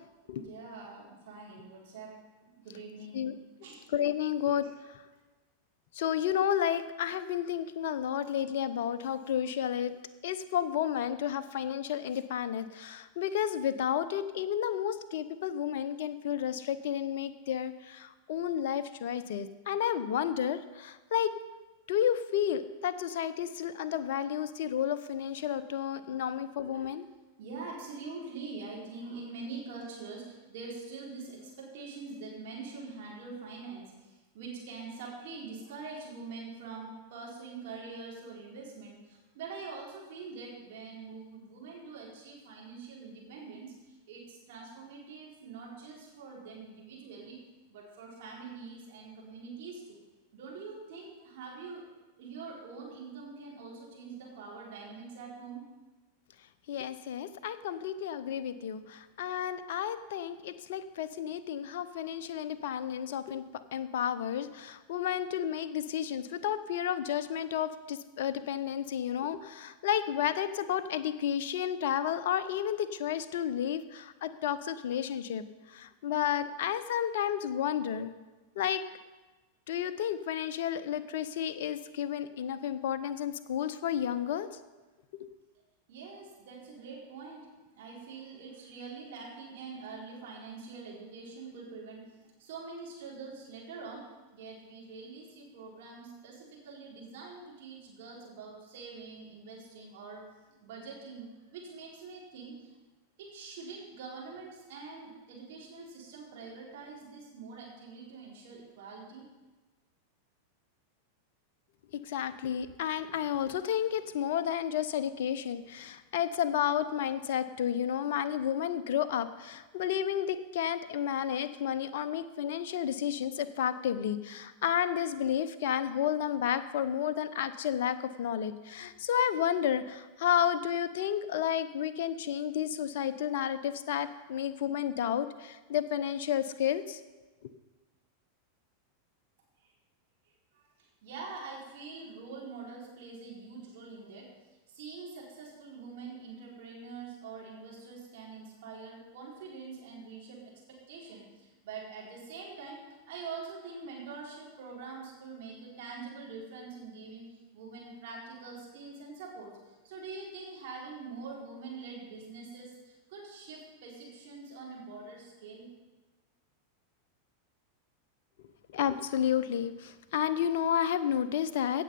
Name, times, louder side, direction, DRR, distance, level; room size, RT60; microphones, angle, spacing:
voice 1, 0.3-2.2 2.4-3.3 3.6-3.9 26.7-26.8 27.4-43.7 44.1-47.4 47.7-50.0 50.3-51.8 52.2-55.7 85.9-92.0 92.4-94.1 94.3-100.2 100.6-102.7 103.2-109.3 140.5-144.3 144.7-165.7, right 4 dB, 50° right, -3 dB, 4.3 m, -45 dB
voice 2, 3.9-4.7 5.9-9.9 10.2-21.3 21.9-27.0 56.7-63.4 63.7-78.1 78.6-78.8 79.7-84.5 112.1-137.0 168.7-171.8, left 9 dB, 55° left, 12 dB, 0.7 m, -31 dB
16.5 x 6.9 x 5.5 m, 1.2 s
figure-of-eight pair, 90°, 0 cm